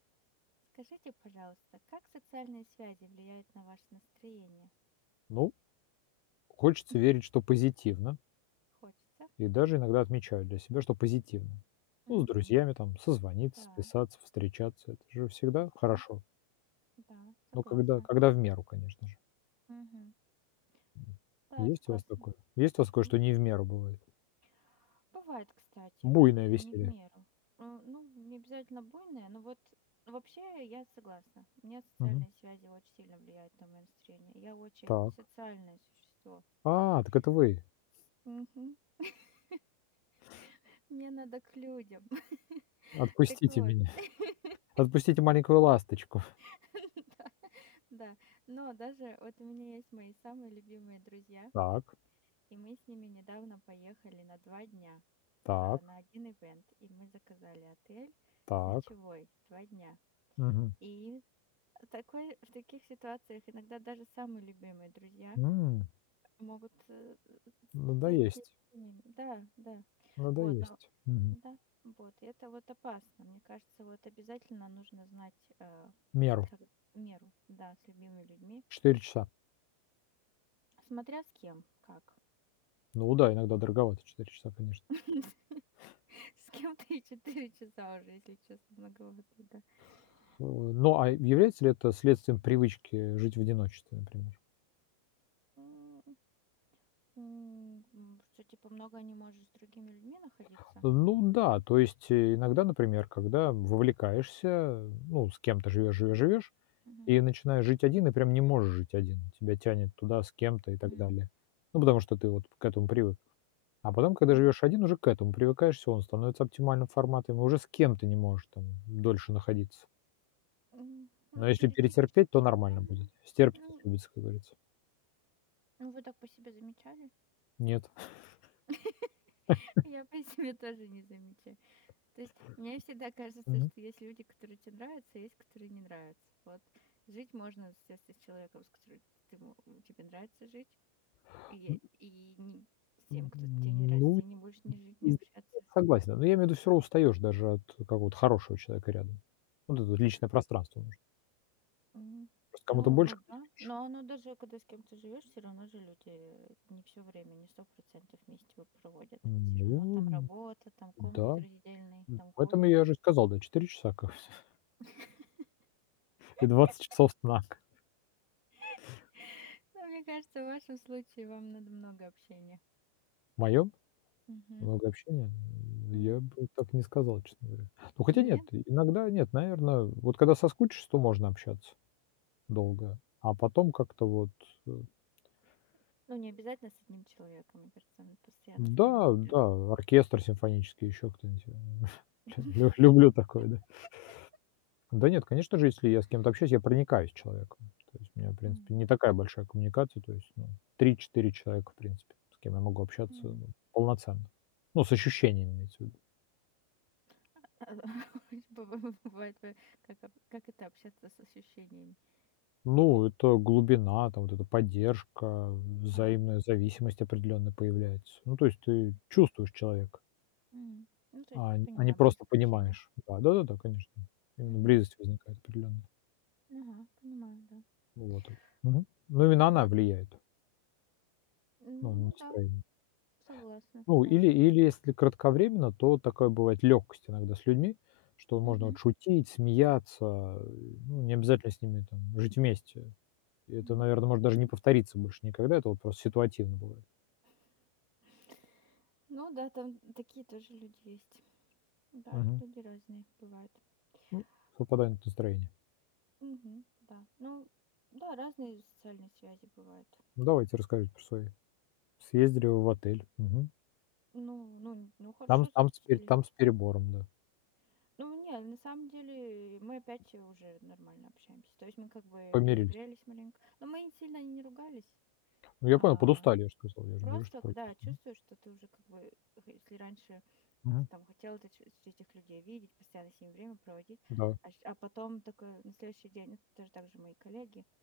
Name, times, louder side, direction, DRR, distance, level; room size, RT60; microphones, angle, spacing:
voice 1, 0.7-1.6 1.9-4.7 8.8-8.9 9.2-9.3 12.1-12.5 13.6-13.9 15.9-16.0 17.1-18.1 19.7-20.1 21.5-22.2 23.0-23.1 24.4-26.1 26.5-27.2 27.6-29.6 30.1-34.9 35.4-36.4 38.2-39.6 40.1-44.6 46.4-51.5 52.5-55.0 55.6-58.4 58.7-60.0 60.8-61.2 61.8-65.4 66.4-67.4 68.0-68.4 68.7-70.8 71.3-71.6 71.8-75.3 75.6-75.9 76.4-76.7 76.9-78.6 80.8-82.1 84.9-85.6 86.1-90.4 95.6-96.2 97.2-100.8 106.8-107.2 110.8-111.2 114.3-114.5 120.7-121.8 122.7-123.1 123.5-123.8 125.8-127.1 128.7-129.2 129.4-136.1 136.4-139.0 139.3-140.6 141.5-142.7 143.1-145.4 151.9-152.3 152.7-159.1 159.4-162.7 164.8-165.5 166.4-166.7 168.5-168.8 169.1-172.6 174.3-174.7 175.9-176.2 178.1-178.5 185.4-185.5 186.1-187.7 188.0-189.3 192.3-192.7 198.4-198.9 203.1-203.4 207.1-212.2 215.9-216.3 218.8-219.0 220.5-220.9 221.1-222.1 222.5-222.7 224.4-224.8 226.5-227.6 228.1-228.6 231.6-232.4 233.2-234.2 238.4-238.8 240.9-241.1 243.5-243.9 247.2-247.5 248.0-248.8 249.1-251.3 251.9-253.5 253.9-254.5 256.2-257.5 257.9-260.0 264.1-265.5 265.9-266.1 268.0-274.9 275.8-276.3 277.0-279.1 279.4-280.5 280.9-287.6, right 3 dB, 50° right, 1.0 m, -49 dB
voice 2, 6.6-7.2 7.5-8.2 9.4-11.4 12.1-14.1 14.3-16.2 17.5-19.1 21.0-21.1 21.6-22.0 22.6-24.0 26.0-26.9 32.0-32.3 34.9-35.1 36.7-37.6 40.3-40.5 43.0-43.3 43.6-44.0 44.8-46.3 51.6-51.8 55.5-55.8 58.5-58.8 60.4-60.7 65.4-65.8 67.7-68.3 70.2-70.6 71.1-71.4 76.1-76.5 78.8-79.3 83.0-84.0 84.3-84.8 90.4-94.3 100.8-106.5 107.1-111.2 111.7-113.1 113.8-119.7 121.4-123.0 123.4-123.5 123.9-124.4 127.6-128.3 133.5-133.7 141.3-141.8 143.1-144.2 145.0-145.2 145.8-147.6 147.9-149.1 149.7-150.6 152.7-153.1 159.3-160.3 161.0-161.4 162.1-164.4 166.2-166.7 167.0-167.4 173.4-173.7 174.6-176.5 176.7-181.7 182.5-183.0 183.2-184.9 188.6-192.0 192.6-193.6 194.9-197.4 198.2-200.5 200.8-202.0 202.5-203.4 203.7-204.3 204.8-205.9 212.7-219.9 221.4-223.9 224.4-225.2 225.5-225.8 228.0-228.2 228.6-228.8 229.1-230.1 231.8-232.5 233.9-237.7 238.3-242.8 243.5-246.8 252.1-252.4 254.1-254.2 254.7-255.5 260.2-261.3 262.1-263.5 265.3-267.0 272.3-272.7 275.6-277.2 280.7-280.9 284.1-284.4, left 21 dB, 85° left, 2.7 m, -28 dB
open air
omnidirectional pair, 5.6 m